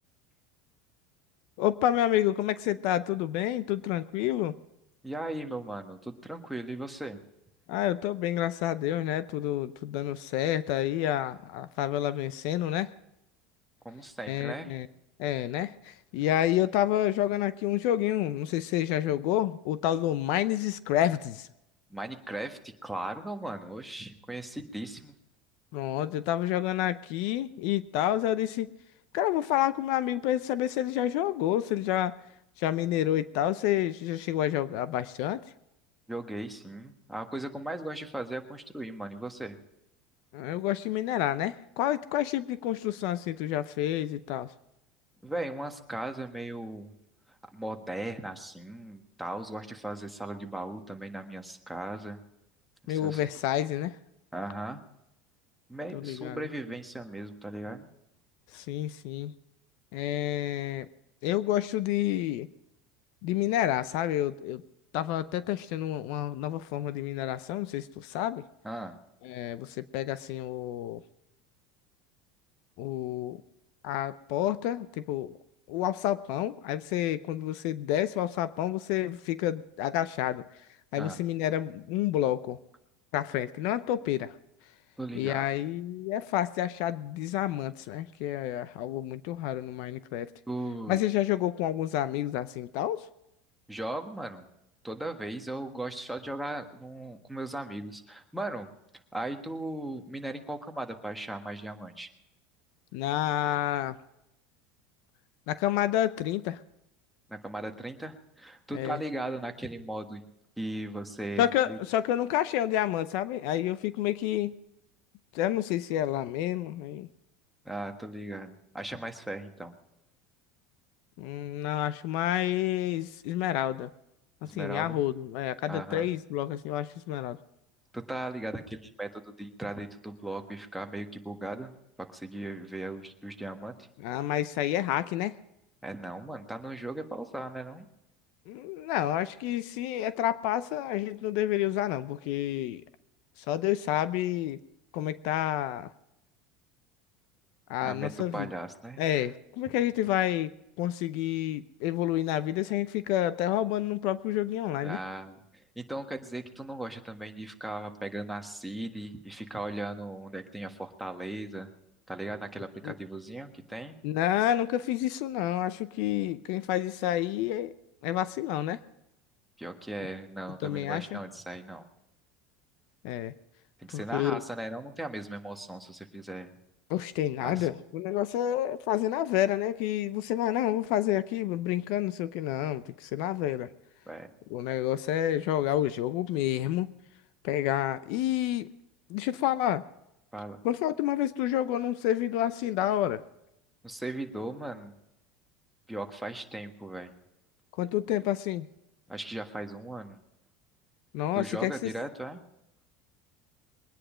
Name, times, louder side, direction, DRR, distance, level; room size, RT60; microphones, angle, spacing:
voice 1, 1.6-4.6 7.7-12.9 14.3-14.9 15.2-21.5 25.7-28.7 29.1-32.2 32.6-35.4 40.3-44.5 52.9-54.0 55.9-56.4 58.5-59.3 59.9-60.9 61.2-62.5 63.2-64.6 64.9-68.4 69.2-71.0 72.8-73.4 73.8-75.4 75.7-80.4 80.9-82.6 83.1-84.4 85.1-90.3 90.9-93.1 102.9-104.0 105.5-106.6 108.7-109.0 111.4-114.5 115.3-117.1 121.2-123.9 124.4-127.4 134.0-135.4 138.5-142.8 143.4-144.6 144.9-145.9 147.7-148.5 149.0-155.0 162.8-162.9 164.0-167.7 168.0-168.8 170.6-171.2 173.0-173.3 173.9-174.4 176.9-183.7 184.5-186.9 187.4-188.7 189.1-189.8 190.6-193.2 197.8-198.7 201.1-201.9, left 12 dB, 65° left, 16 dB, 0.6 m, -29 dB
voice 2, 5.0-7.2 13.8-14.7 21.9-25.1 36.1-39.6 45.2-46.9 47.5-52.2 52.9-53.2 54.3-54.8 55.7-57.9 68.6-69.0 81.0-81.2 85.0-85.5 90.5-91.0 93.7-94.5 94.8-98.7 99.1-102.1 107.3-110.2 110.6-111.8 117.6-119.7 124.4-125.0 125.7-126.0 127.9-131.7 132.0-133.9 135.8-137.9 147.8-149.2 154.8-161.7 162.1-164.0 169.6-171.9 173.8-176.5 177.4-177.7 184.1-184.3 190.3-190.6 193.8-195.0 195.9-197.1 199.1-200.2 201.3-202.4, right 1 dB, ahead, 4 dB, 1.4 m, -38 dB
22.0 x 9.9 x 5.0 m, 0.85 s
supercardioid pair, 135°, 0 cm